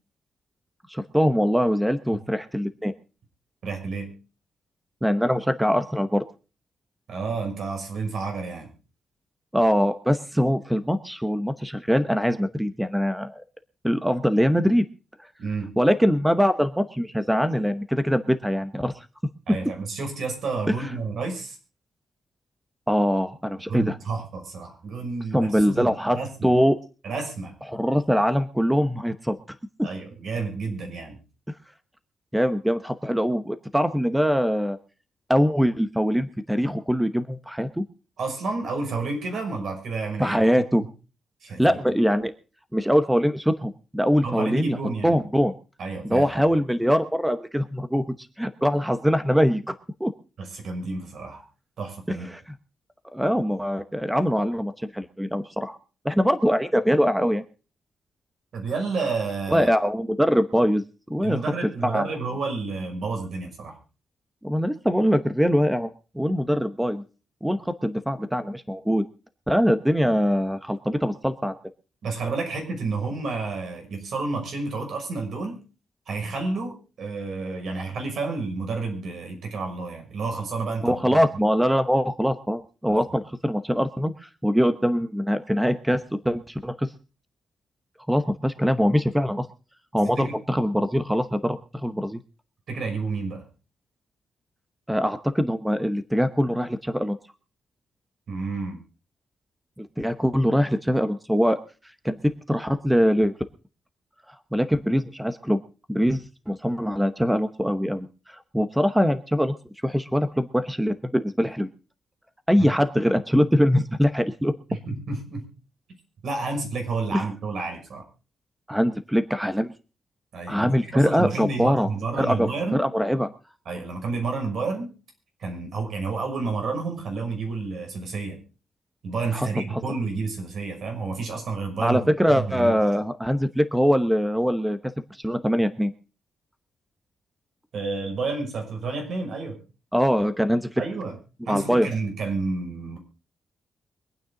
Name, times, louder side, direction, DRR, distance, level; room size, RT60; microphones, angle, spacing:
voice 1, 0.9-2.9 5.0-6.2 9.5-13.3 13.8-14.8 15.8-19.1 22.9-24.0 25.3-26.8 27.7-29.4 32.3-34.8 35.3-37.8 40.2-40.8 41.6-42.3 42.7-44.8 45.0-45.5 46.0-48.0 48.4-50.1 52.3-52.4 53.1-55.8 56.0-57.4 59.5-60.8 61.1-61.4 61.8-62.0 64.4-65.9 66.1-67.0 67.4-69.0 69.5-71.5 80.8-86.9 88.1-89.5 89.9-92.2 94.9-97.2 99.8-101.6 102.0-102.2 102.5-103.3 104.5-105.6 105.9-109.5 109.8-111.7 112.5-114.5 117.1-117.2 118.7-119.7 120.5-121.9 122.2-123.3 129.3-129.8 131.8-134.8 135.1-135.9 139.9-140.8 141.5-141.9, equal, 5° right, 10 dB, 0.9 m, -23 dB
voice 2, 3.6-4.1 7.1-8.7 15.4-15.7 19.5-21.6 23.7-26.5 27.0-27.6 29.8-31.2 38.2-40.4 41.4-41.8 44.2-45.2 45.8-46.3 50.4-51.4 51.8-52.3 58.5-59.7 61.2-63.8 72.0-75.6 76.1-81.2 82.9-83.0 90.2-90.4 92.7-93.4 98.3-98.8 112.6-112.7 114.7-115.5 116.2-118.0 120.3-122.9 123.7-124.9 125.4-128.4 129.0-132.0 132.3-132.8 137.7-139.6 140.8-141.2 141.5-143.0, right 4 dB, 65° right, 3 dB, 5.9 m, -30 dB
24.0 x 9.3 x 3.8 m, 0.34 s
cardioid pair, 120°, 0 cm